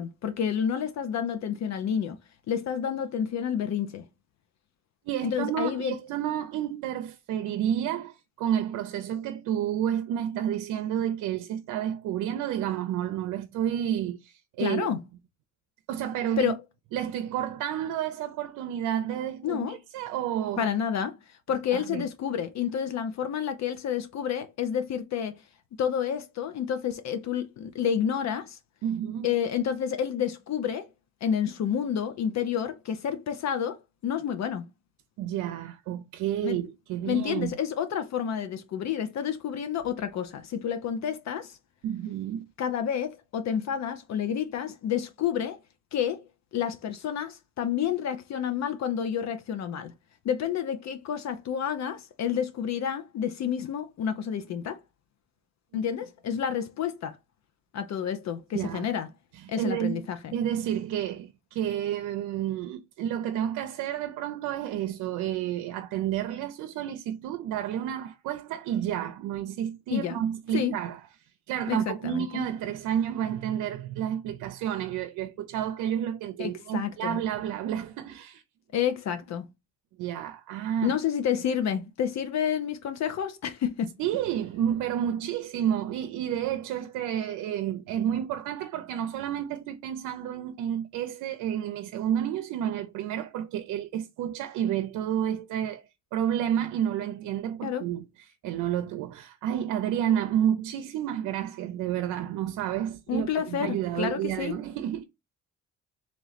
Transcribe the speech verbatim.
porque no le estás dando atención al niño, le estás dando atención al berrinche. Y esto, Entonces, no, ahí viene... esto no interferiría con el proceso que tú me estás diciendo de que él se está descubriendo, digamos, no, no lo estoy... Eh, claro. O sea, pero... pero ¿le estoy cortando esa oportunidad de descubrirse no, o...? Para nada, porque él okay. se descubre. Entonces, la forma en la que él se descubre es decirte todo esto, entonces eh, tú le ignoras, uh-huh. eh, entonces él descubre en, en su mundo interior que ser pesado no es muy bueno. Ya, ok. ¿Me, qué bien. ¿Me entiendes? Es otra forma de descubrir, está descubriendo otra cosa. Si tú le contestas, uh-huh. cada vez o te enfadas o le gritas, descubre que las personas también reaccionan mal cuando yo reacciono mal. Depende de qué cosa tú hagas, él descubrirá de sí mismo una cosa distinta. ¿Entiendes? Es la respuesta a todo esto que ya. se genera. Es, es el de, aprendizaje. Es decir, que, que um, lo que tengo que hacer de pronto es eso, eh, atenderle a su solicitud, darle una respuesta y ya, no insistir, ya. no explicar. Sí. Claro, tampoco un niño de tres años va a entender las explicaciones. Yo, yo he escuchado que ellos lo que entienden es bla, bla, bla, bla. Exacto. Ya. Ah. No sé si te sirve. ¿Te sirven mis consejos? Sí, pero muchísimo. Y, y de hecho este eh, es muy importante porque no solamente estoy pensando en, en, ese, en mi segundo niño, sino en el primero porque él escucha y ve todo este problema y no lo entiende porque claro. no. Él no lo tuvo. Ay, Adriana, muchísimas gracias, de verdad, no sabes. Un placer, claro que sí.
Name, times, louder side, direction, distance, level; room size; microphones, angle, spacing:
voice 1, 0.0-2.2 2.5-4.0 5.2-6.0 14.6-15.0 16.4-16.5 19.4-19.8 20.6-25.4 25.8-28.6 29.2-30.9 31.2-33.8 34.0-34.7 36.4-36.6 37.0-41.6 42.6-45.6 45.9-46.2 46.5-49.9 50.2-54.8 55.7-57.2 57.7-59.1 59.5-60.3 69.9-70.2 70.5-70.7 71.7-72.4 76.4-77.2 78.7-79.5 80.8-84.0 97.6-97.8 103.1-104.5, left 8 dB, 65° left, 0.6 m, -29 dB
voice 2, 5.1-15.0 15.9-16.5 16.9-20.7 21.7-22.0 28.8-29.3 35.2-37.5 41.8-42.4 55.7-55.8 58.5-58.9 59.3-60.1 60.3-71.0 71.5-78.4 80.0-81.0 84.0-95.8 96.1-105.0, right 10 dB, 90° right, 0.5 m, -30 dB
3.0 x 3.0 x 4.0 m
cardioid pair, 90°, 30 cm